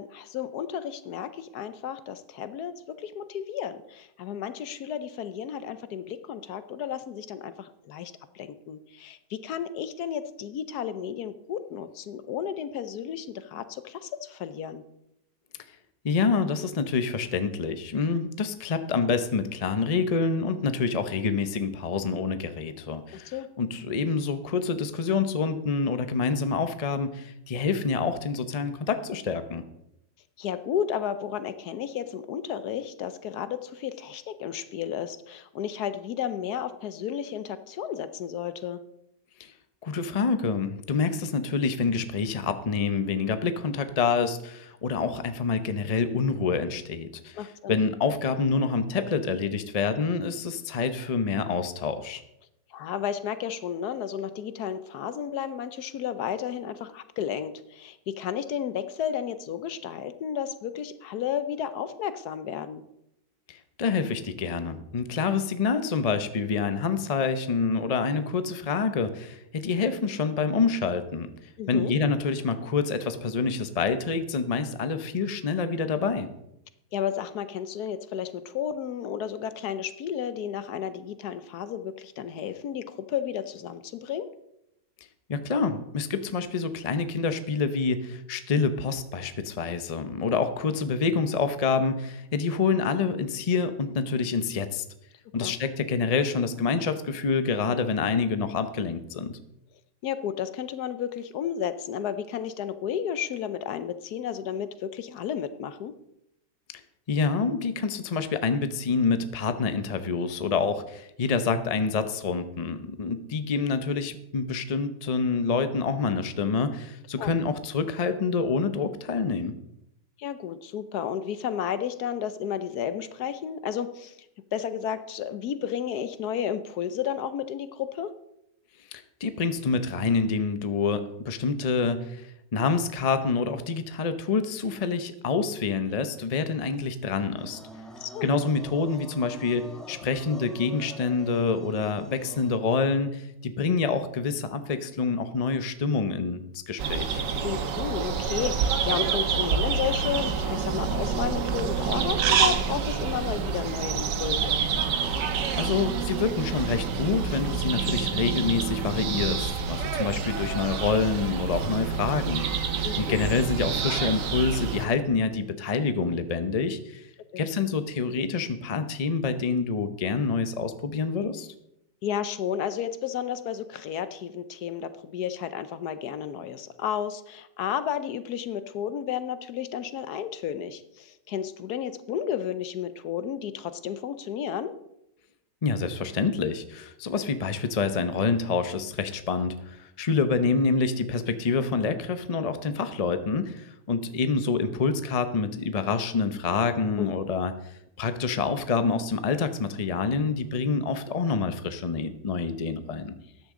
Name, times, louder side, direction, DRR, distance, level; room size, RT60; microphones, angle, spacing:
voice 1, 0.0-2.7 3.0-14.8 23.1-23.5 30.4-38.8 47.3-47.8 52.7-62.8 71.6-71.9 76.9-84.3 95.4-95.5 100.0-105.9 117.2-117.3 120.2-124.2 124.5-128.1 138.0-138.3 147.4-154.6 162.8-163.3 167.3-167.4 172.0-184.7 197.0-197.1, left 9 dB, 70° left, 12 dB, 1.2 m, -32 dB
voice 2, 16.0-29.6 39.4-39.5 39.8-52.2 63.5-71.3 71.7-76.3 85.3-94.8 95.3-99.4 107.1-119.5 129.2-132.2 132.5-137.6 138.2-146.4 146.7-147.2 155.6-167.0 167.4-171.5 185.6-197.5 198.0-203.1, left 5 dB, 50° left, 10 dB, 0.4 m, -27 dB
sound 1, 137.4-142.6, equal, ahead, 0.9 m, -45 dB
sound 2, 146.8-164.9, right 6 dB, 85° right, 1.6 m, -28 dB
13.5 x 10.5 x 3.7 m, 0.81 s
omnidirectional pair, 1.8 m